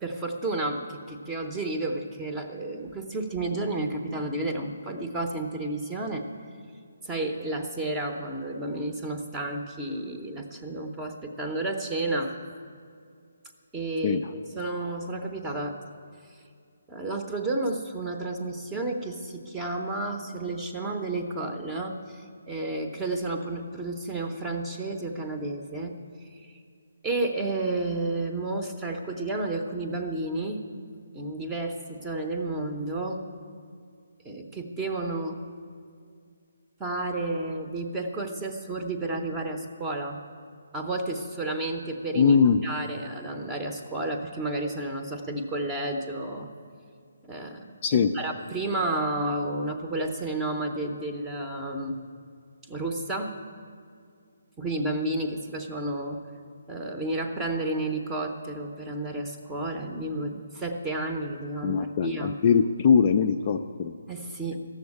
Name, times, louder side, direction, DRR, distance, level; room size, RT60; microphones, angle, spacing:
voice 1, 0.0-6.3 7.0-12.3 13.7-15.8 16.3-16.4 16.9-25.9 26.3-26.5 27.0-30.6 31.1-33.3 34.2-35.4 36.8-40.2 40.7-42.4 42.6-46.5 47.2-47.7 48.1-52.0 52.7-53.4 54.6-56.2 56.7-62.4 64.1-64.7, right 2 dB, 5° right, 3 dB, 0.7 m, -31 dB
voice 2, 42.2-42.6 47.8-48.1 61.6-63.9, left 6 dB, 25° left, 6 dB, 0.3 m, -21 dB
14.0 x 7.1 x 9.6 m, 2.3 s
hypercardioid pair, 175°, 0 cm